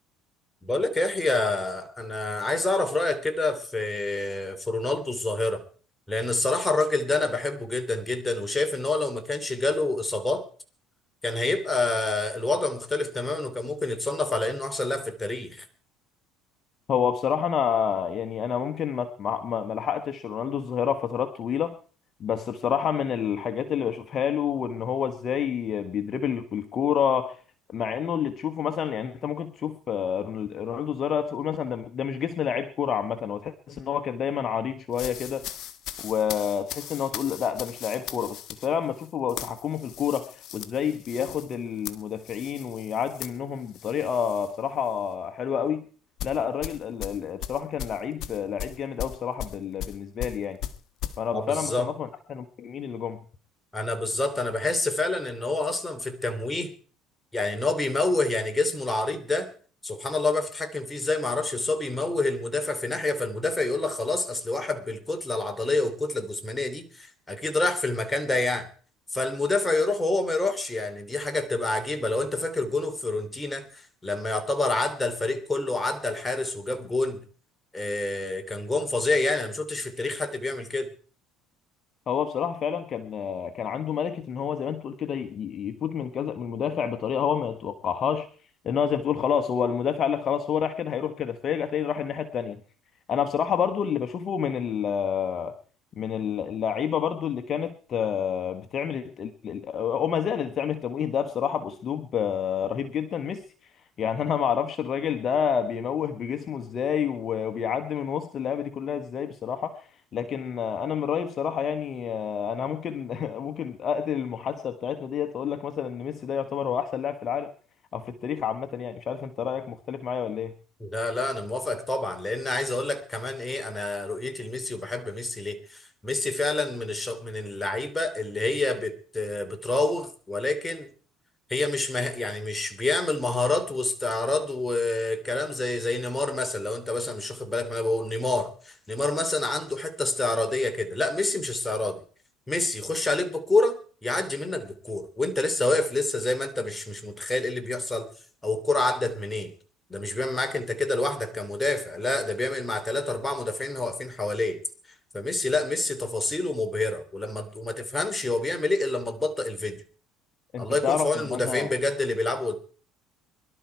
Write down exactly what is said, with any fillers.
بقول لك يا يحيى، انا عايز اعرف رايك كده في في رونالدو الظاهره. لان الصراحه الراجل ده انا بحبه جدا جدا، وشايف ان هو لو ما كانش جاله اصابات كان هيبقى الوضع مختلف تماما، وكان ممكن يتصنف على انه احسن لاعب في التاريخ. هو بصراحة أنا يعني أنا ممكن ما ما ما ما لحقتش رونالدو الظاهرة فترات طويلة. بس بصراحة من الحاجات اللي بشوفها له وإن هو إزاي بيدربل الكورة. مع إنه اللي تشوفه مثلا، يعني أنت ممكن تشوف آه، رونالد- رونالدو الظاهرة تقول مثلا ده ده مش جسم لعيب كورة عامة. هو تحس إن هو كان دايما عريض شوية كده، وتحس ان هو تقول لا ده مش لعيب كوره. بس فعلا لما تشوفه هو تحكمه في الكوره وازاي بياخد المدافعين ويعدي منهم بطريقه بصراحه حلوه قوي. لا لا الراجل ال- ال- بصراحه كان لعيب لعيب جامد قوي بصراحه بال- بالنسبه لي يعني. فانا اه فعلا بصنفه من بالظبط. احسن المهاجمين اللي جم. انا بالظبط انا بحس فعلا ان هو اصلا في التمويه، يعني ان هو بيموه، يعني جسمه العريض ده سبحان الله بقى يتحكم فيه ازاي ما اعرفش، بس هو بيموه المدافع في ناحيه، فالمدافع يقول لك خلاص اصل واحد بالكتله العضليه والكتله الجسمانيه دي اكيد رايح في المكان ده يعني، فالمدافع يروح وهو ما يروحش. يعني دي حاجه بتبقى عجيبه. لو انت فاكر جونه في فيورنتينا لما يعتبر عدى الفريق كله وعدى الحارس وجاب جون، آه كان جون فظيع، يعني انا ما شفتش في التاريخ حد بيعمل كده. هو بصراحة فعلا كان كان عنده ملكة ان هو زي ما انت تقول كده ي- ي- يفوت من كذا من المدافع بطريقة هو ما يتوقعهاش. ان هو زي ما تقول خلاص هو المدافع قال لك خلاص هو رايح كده هيروح كده، فيرجع تلاقيه راح الناحية التانية. انا بصراحة برضو اللي بشوفه من ال من اللعيبة برضو اللي كانت آه، بتعمل الت- ال- ال- او ما زالت بتعمل التمويه ده بصراحة باسلوب آه، رهيب جدا، ميسي. يعني انا ما اعرفش الراجل ده بيموه بجسمه ازاي وبيعدي من وسط اللعبة دي كلها ازاي بصراحة. لكن آه، انا من رايي بصراحه يعني آه، انا ممكن ممكن اقتل المحادثه بتاعتنا ديت واقول لك مثلا ان ميسي ده يعتبر هو احسن لاعب في العالم او في التاريخ عامه. يعني مش عارف انت رايك مختلف معايا ولا ايه؟ لا لا انا موافقك طبعا، لان عايز اقول لك كمان ايه، انا رؤيتي لميسي وبحب ميسي ليه. ميسي فعلا من الش... من اللعيبه اللي هي بت... بتراوغ، ولكن هي مش مه... يعني مش بيعمل مهارات واستعراض وكلام زي زي نيمار مثلا. لو انت مثلا مش واخد بالك من انا بقول نيمار، نيمار مثلا عنده حته استعراضيه كده، لا ميسي مش استعراضي. ميسي يخش عليك بالكوره يعدي منك بالكوره وانت لسه واقف، لسه زي ما انت مش مش متخيل ايه اللي بيحصل او الكوره عدت منين. ده مش بيعمل معاك انت كده لوحدك كمدافع، لا ده بيعمل مع ثلاثة أربعة مدافعين واقفين حواليه. فميسي لا ميسي تفاصيله مبهرة، ولما وما تفهمش هو بيعمل ايه الا لما تبطئ الفيديو. انت الله يكون في تعرف عون ان المدافعين انا بجد اللي بيلعبوا.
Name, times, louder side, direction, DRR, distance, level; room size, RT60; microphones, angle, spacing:
voice 1, 0.6-5.6 6.1-10.4 11.2-15.7 51.3-51.9 53.7-56.7 57.3-59.5 59.8-68.7 69.1-77.2 77.7-80.9 120.8-130.9 131.5-142.0 142.5-148.1 148.4-149.5 149.9-154.6 155.1-159.8 160.6-162.6, left 2 dB, 15° left, 8 dB, 3.2 m, -27 dB
voice 2, 16.9-21.7 22.2-27.4 27.7-35.5 36.0-45.8 46.2-50.6 51.2-53.2 82.1-88.3 88.6-92.6 93.1-95.5 96.0-103.4 104.0-109.9 110.1-117.5 117.9-120.5 160.5-161.7, left 8 dB, 45° left, 6 dB, 1.4 m, -28 dB
Plastic Bag Sound Effects, 34.9-44.5 44.9-45.1 46.2-51.2, left 11 dB, 60° left, 1.6 m, -38 dB
23.0 x 12.0 x 4.7 m, 0.43 s
supercardioid pair, 95°, 0 cm